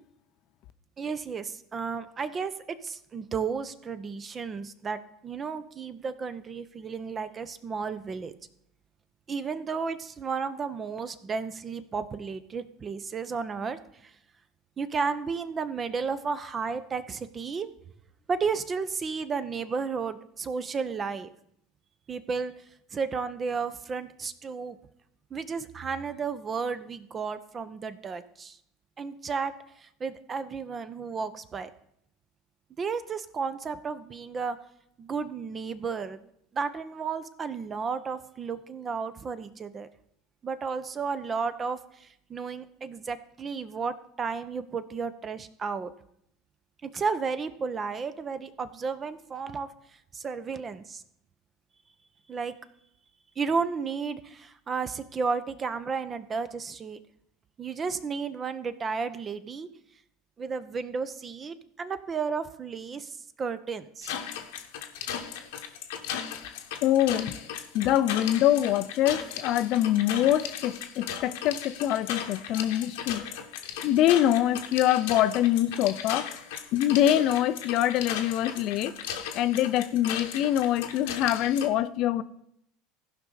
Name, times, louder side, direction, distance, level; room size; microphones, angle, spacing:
voice 1, 1.0-2.5 2.8-8.3 9.3-14.1 14.8-17.7 18.3-21.3 22.1-22.5 22.9-24.8 25.3-28.6 29.0-31.7 32.8-34.6 35.0-36.2 36.5-39.9 40.4-45.9 46.8-49.7 50.1-51.0 52.3-52.5 53.4-57.0 57.6-59.7 60.4-64.1, right 5 dB, 30° right, 0.8 m, -33 dB
sound 1, 64.0-81.7, left 8 dB, 75° left, 1.0 m, -37 dB
voice 2, 66.8-67.3 67.7-73.2 73.8-76.3 76.7-78.9 79.3-82.2, left 12 dB, 55° left, 0.5 m, -24 dB
15.5 x 5.2 x 3.9 m
hypercardioid pair, 85°, 0 cm